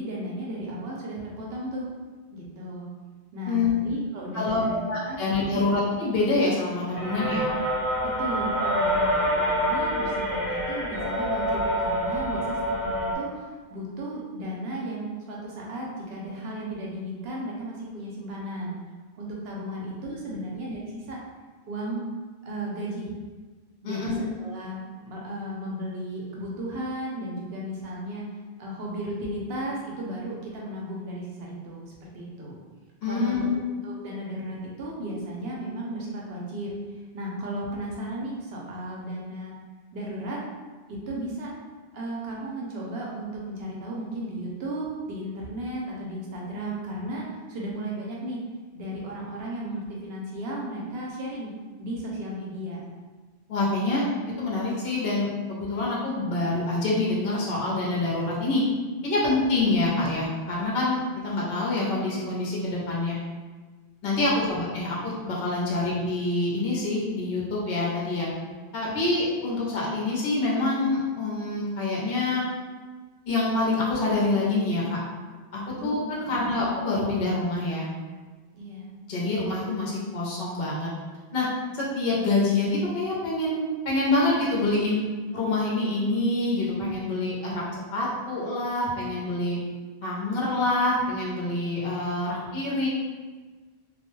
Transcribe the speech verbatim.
dananya dari awal sudah terpotong tuh, gitu. Nah, Mmm, nanti kalau udah ada kalau dana Mbak, dana darurat ini beda ya sama tabungan ya? Betul, kalau dana darurat ini bersifatnya itu biasanya wajib, karena biasa setiap orang itu butuh dana yang suatu saat jika ada hal yang tidak diinginkan mereka masih punya simpanan. Untuk tabungan itu sebenarnya dari sisa uang, eee, gaji. Jadi Mhm. setelah me eee, membeli kebutuhan dan juga misalnya, eee, hobi rutinitas itu baru kita menabung dari sisa itu, seperti itu. Kalau Mmm. untuk dana darurat itu biasanya memang bersifat wajib. Nah, kalau penasaran nih soal dana darurat, itu bisa, eee, kamu mencoba untuk mencari tahu mungkin di YouTube, di internet, atau di Instagram, karena sudah mulai banyak nih dari orang-orang yang mengerti finansial mereka sharing di sosial media. Wah, kayaknya itu menarik sih dan kebetulan aku baru aja nih dengar soal dana darurat ini. Kayaknya penting ya, Kak, ya, karena kan kita nggak tahu ya kondisi-kondisi ke depannya. Nanti aku coba deh, aku bakalan cari di ini sih, di YouTube ya tadi ya. Tapi untuk saat ini sih memang, mmm, kayaknya yang paling aku sadari lagi nih ya, Kak, aku tuh kan karena aku baru pindah rumah ya. Iya. Jadi rumah itu masih kosong banget. Nah, setiap gajian itu kayaknya pengen pengen banget gitu beliin rumah ini ini gitu, pengen beli, eee, rak sepatu lah, pengen beli hanger lah, pengen beli, eee, rak piring.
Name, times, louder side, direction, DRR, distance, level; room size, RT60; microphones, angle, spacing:
voice 1, 0.0-1.9 2.3-2.9 3.3-5.2 5.5-5.6 8.0-18.8 19.1-21.2 21.7-22.1 22.4-23.1 23.8-24.8 25.1-28.2 28.6-32.6 33.0-33.4 33.8-36.7 37.1-39.5 39.9-40.4 40.9-41.6 41.9-48.4 48.7-51.5 51.8-52.8 64.4-64.5 75.8-76.0 76.3-76.6 78.5-78.9, right 1 dB, 70° right, -3 dB, 0.8 m, -35 dB
voice 2, 4.3-7.5 23.8-24.2 33.0-33.6 53.5-54.1 54.4-58.6 59.0-63.2 64.0-68.3 68.7-72.4 73.3-75.0 75.5-77.9 79.1-80.9 81.3-81.5 81.7-85.0 85.3-87.6 87.9-89.6 90.0-92.9, left 2 dB, 70° left, -5 dB, 0.9 m, -26 dB
sound 1, 6.9-13.1, equal, 30° left, 0.4 m, -26 dB
2.3 x 2.1 x 3.0 m, 1.4 s
omnidirectional pair, 1.1 m